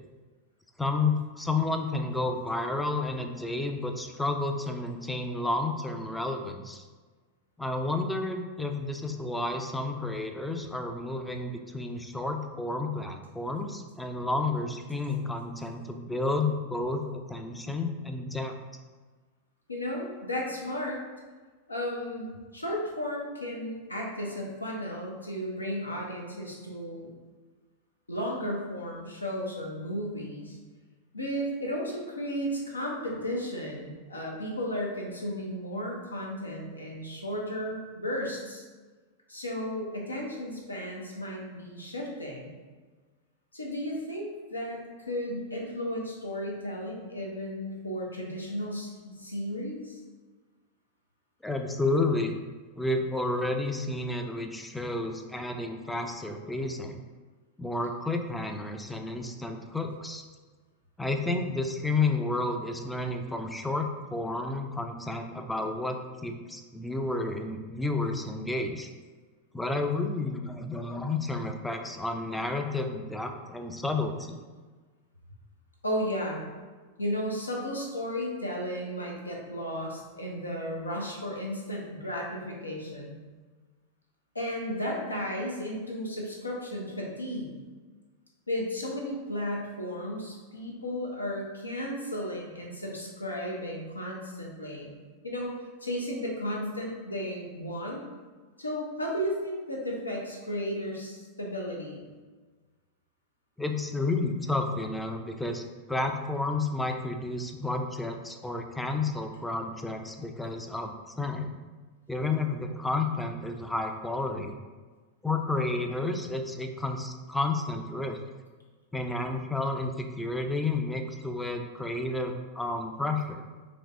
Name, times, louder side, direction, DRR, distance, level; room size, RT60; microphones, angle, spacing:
voice 1, 0.8-6.8 7.6-18.5 51.4-52.3 52.8-57.0 57.6-60.2 61.0-68.9 69.5-74.4 103.6-105.6 105.9-111.6 112.1-114.5 115.2-118.2 118.9-123.4, left 2 dB, 5° left, 5 dB, 0.4 m, -31 dB
voice 2, 19.7-21.0 21.7-27.1 28.1-30.6 31.1-38.7 39.3-42.5 43.5-50.0 75.8-76.5 77.0-83.2 84.3-87.5 88.5-94.9 95.2-95.5 95.8-98.0 98.6-102.0, equal, 80° left, -1 dB, 0.8 m, -34 dB
5.1 x 3.0 x 2.6 m, 1.4 s
figure-of-eight pair, 90°, 0 cm